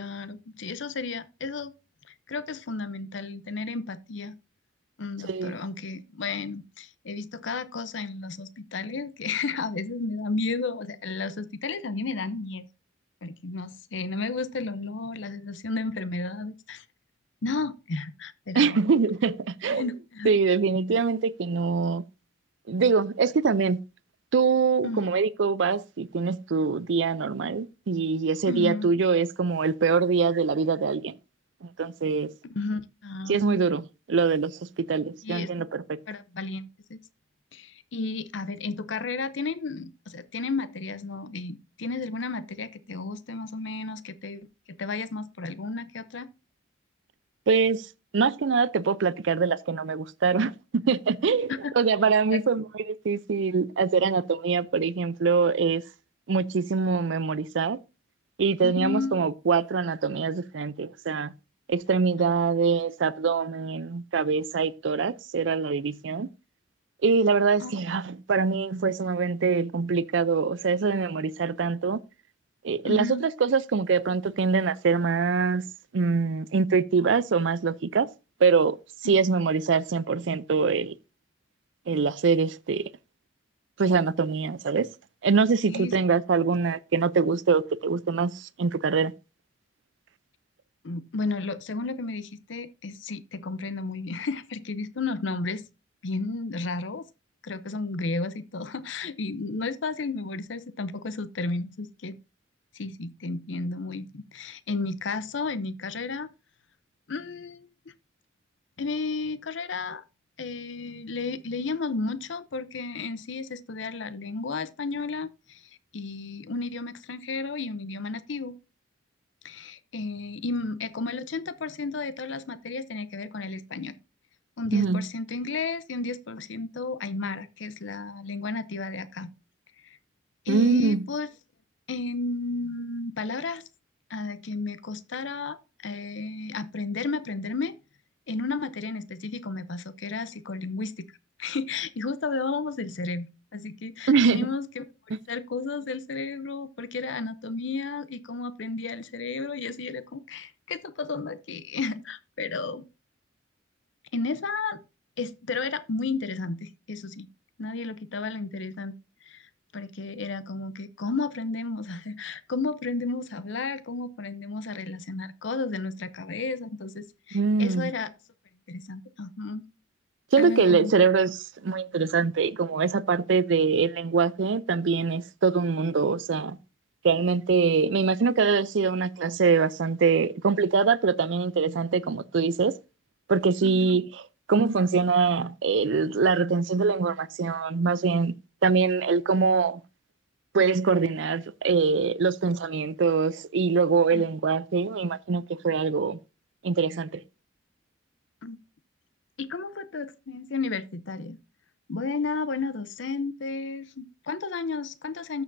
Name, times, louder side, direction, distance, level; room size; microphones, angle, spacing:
voice 1, 0.0-1.7 2.1-4.4 5.0-12.6 13.2-16.8 17.4-18.8 19.7-20.3 24.8-25.1 28.5-28.9 32.5-33.6 35.2-35.7 36.1-37.0 37.5-46.3 51.5-51.7 52.3-52.4 58.6-59.3 67.6-67.8 72.8-73.3 79.0-79.1 85.7-86.0 90.8-95.6 96.0-97.1 97.4-102.2 102.7-106.3 107.1-107.7 108.8-110.0 110.4-115.6 115.9-118.6 119.4-123.9 124.6-129.3 129.8-130.0 130.5-131.3 131.9-133.6 134.1-137.8 138.3-141.1 141.4-152.9 154.1-154.8 155.2-157.3 157.6-158.9 159.3-159.5 159.7-168.1 168.7-169.6 170.4-170.9 183.6-184.0 194.1-194.2 198.4-198.6 199.4-201.4 201.9-205.4, left 3 dB, 75° left, 0.7 m, -33 dB
voice 2, 18.5-19.8 20.2-22.0 22.7-23.8 24.3-31.1 31.6-32.3 33.3-34.5 34.8-36.0 47.5-47.9 48.1-55.8 56.3-57.8 58.4-61.3 61.7-66.3 67.0-72.0 72.6-75.6 75.9-78.1 78.4-78.8 79.0-80.9 81.9-82.9 83.8-84.9 85.2-89.1 124.7-125.0 130.5-131.0 144.1-144.5 167.3-167.9 170.3-176.6 177.0-182.7 183.3-184.0 184.5-188.3 188.6-189.8 190.5-196.2 196.6-197.2, right 5 dB, 75° right, 0.5 m, -24 dB
13.0 x 7.0 x 2.6 m
head